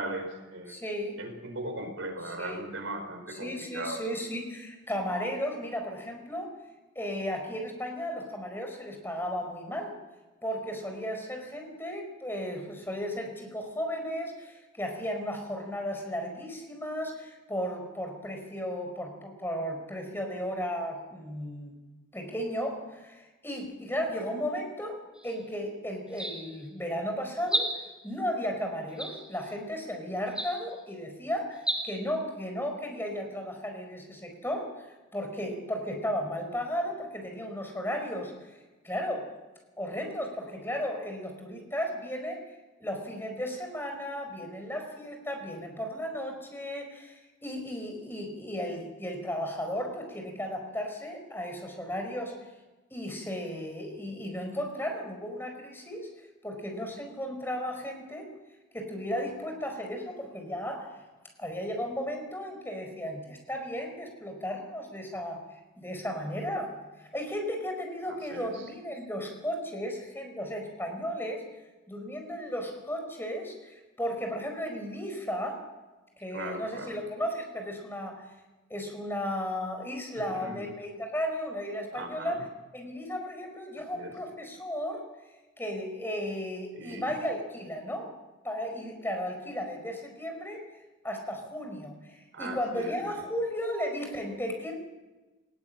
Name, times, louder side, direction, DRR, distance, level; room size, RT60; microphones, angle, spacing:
voice 1, 0.0-0.8 1.2-4.0 68.1-68.5 76.3-77.0 80.1-80.7 81.9-82.4 83.9-84.1 86.8-87.1 92.3-93.1, right 1 dB, 80° right, 5 dB, 4.7 m, -38 dB
voice 2, 0.7-1.2 2.2-2.6 3.3-6.5 6.9-9.9 10.4-21.7 22.1-27.7 28.0-34.9 35.1-38.6 38.8-39.3 39.8-42.4 42.8-52.4 52.9-56.1 56.4-58.3 58.7-61.0 61.4-65.4 65.8-66.7 67.0-71.5 71.9-75.6 76.2-78.2 78.7-82.4 82.7-85.0 85.6-88.1 88.4-90.6 91.0-94.8, equal, 10° left, 3 dB, 5.0 m, -35 dB
sound 1, 25.1-25.4 26.1-26.7 27.4-28.0 28.9-29.5 30.3-30.8 31.5-31.8, right 1 dB, 5° right, 4.6 m, -33 dB
19.5 x 17.5 x 8.7 m, 1.2 s
head